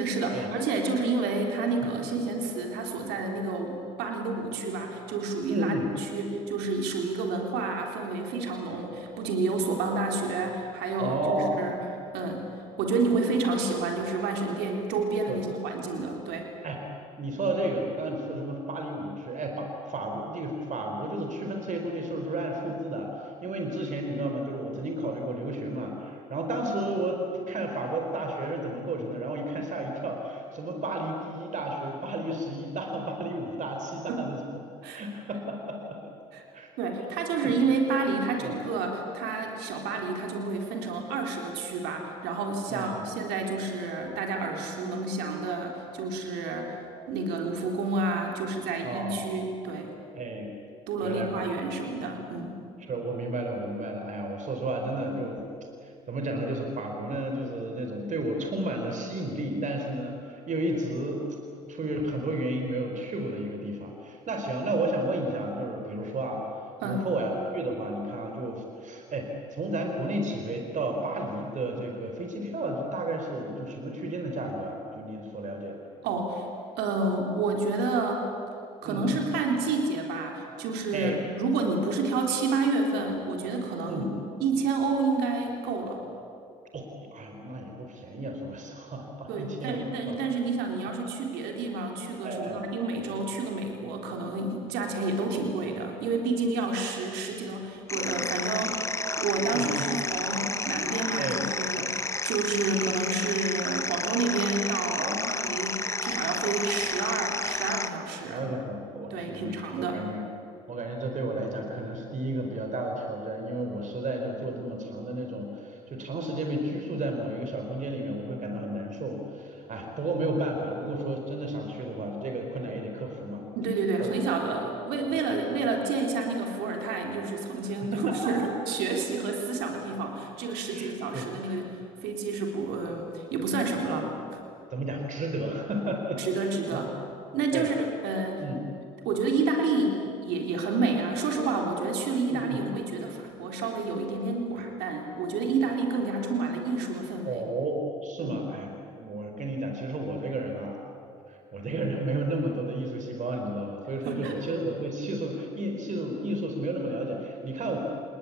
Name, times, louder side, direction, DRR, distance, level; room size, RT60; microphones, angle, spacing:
voice 1, 0.0-11.8 12.1-12.5 12.8-16.5 34.1-34.3 34.8-35.1 36.3-36.4 36.8-46.8 47.1-49.9 50.9-52.6 66.8-67.1 76.0-76.5 76.8-78.3 78.8-84.1 84.4-86.0 89.3-98.9 99.2-108.5 109.1-110.0 123.6-134.4 136.1-136.9 137.3-138.5 139.1-147.4 148.2-148.4 154.0-154.4, right 3 dB, 75° right, 2 dB, 3.8 m, -29 dB
voice 2, 5.5-5.9 11.0-11.6 15.3-15.4 16.6-16.8 17.2-34.4 34.9-36.0 36.5-36.7 37.4-37.5 38.4-38.5 42.7-43.1 48.8-49.3 50.1-50.5 51.0-51.4 52.9-61.3 61.7-66.5 66.8-75.8 78.8-79.3 80.9-81.2 83.9-84.2 86.7-90.2 90.8-91.0 92.2-92.6 99.5-99.8 101.2-101.4 105.0-105.5 108.3-110.2 110.7-123.5 124.0-124.1 125.3-125.4 127.6-128.3 130.7-131.2 134.7-136.8 137.5-137.7 138.4-138.6 142.3-142.6 147.2-148.7 149.0-150.8 151.3-157.8, right 1 dB, 45° right, 3 dB, 4.5 m, -32 dB
sound 1, 97.9-107.9, left 2 dB, 15° left, 1.4 m, -31 dB
29.5 x 19.5 x 8.6 m, 2.6 s
hypercardioid pair, 55°, 17 cm